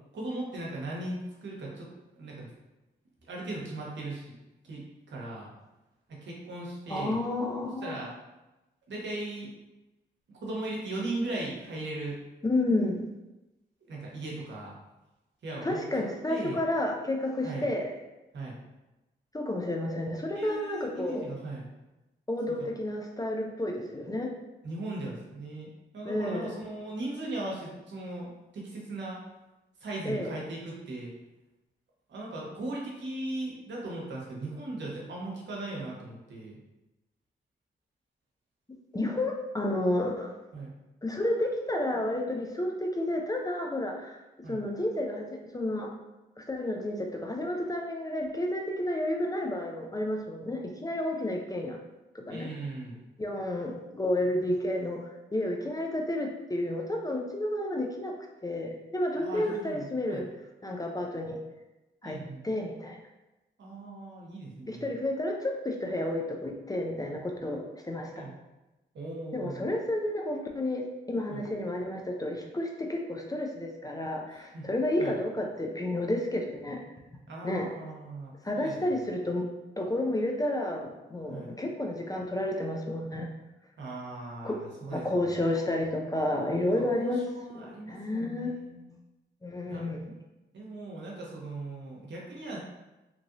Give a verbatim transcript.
子供ってなんか何人作るかちょっとなんかある程度決まってるしけから結婚しあてそしたあ、ら大体子供入れてよにんぐらい入れるうん。なんか家とか部屋を確かに買っ最初かて、ら計画しはい、て、はい。そうかもしれませんね。それってがなんかいうイメージが、こう、はい。王なんか道的なスタイルっぽいですよね。日本ではですね。だだからなんかそえの人数に合わせてその適切なサイズえ、ええ。に変えていくって、あ、なんか合理的だと思ったんですけど、日本じゃぜあんま聞かないよなと思って、日本、あの、はい、それできたら割と理想的で、ただ、ほら、はい、その人生がはじ、その、ふたりの人生とか始まったタイミングで経済的な余裕がない場合もありますもんね。いきなり大きな一軒家とかうね、ん、よん、ごエルディーケー の家をいきなり建てるっていうのは多分うちの場合はできなくて、でもとりああ、あえずふたりそう、はい、住めるなんかアパートに入っうん、うん。てみたいな。ああ、いいですで、ひとりね。増えたらちょっと一部屋置いといてみたいなことをしてました。はい。でもそおー、れはそれでね、本当に今はい、話にもありました通り、引っ越しって結構ストレスですから、それがいいはい。かどうかって微妙ですけどね。ね、ああ、そう探したりですね。すると、ところも入れたら、もうはい。結構な時間取られてますもんね。こああ、そうです交渉しね。たりとか、いろいろあり交ますよ渉ありますよね。ね。ういや、ん。でも、なんかその、逆には、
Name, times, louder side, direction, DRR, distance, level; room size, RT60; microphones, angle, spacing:
voice 1, 0.1-1.9 2.2-2.5 3.3-4.3 4.7-5.5 6.1-7.2 7.8-8.1 8.9-9.5 10.4-12.2 13.9-14.8 15.4-16.0 16.3-16.6 17.4-17.7 18.3-18.6 20.3-21.7 24.6-29.2 29.8-31.1 32.1-36.6 40.5-40.7 44.4-44.6 52.3-53.0 59.1-60.2 62.0-62.4 63.6-64.9 68.1-68.3 68.9-69.7 71.3-71.5 74.3-74.6 75.0-75.1 77.3-78.7 81.3-81.5 83.8-85.4 86.8-88.9 89.7-89.8 90.5-92.6, right 2 dB, 65° right, -3 dB, 0.9 m, -38 dB
voice 2, 6.9-8.0 12.4-13.1 15.6-17.8 19.3-21.2 22.3-24.3 26.1-26.5 30.0-30.3 38.9-40.3 41.0-44.2 44.5-45.2 45.5-45.9 46.4-51.8 52.3-52.5 53.2-55.0 55.3-58.2 58.4-60.2 60.6-61.4 62.0-63.0 64.7-68.2 69.3-76.8 77.4-77.7 78.4-79.5 79.8-83.3 84.4-84.6 84.9-87.2 87.5-88.5 89.4-90.0, left 1 dB, 20° left, 1 dB, 0.5 m, -31 dB
2.9 x 2.6 x 2.5 m, 1.0 s
supercardioid pair, 45°, 20 cm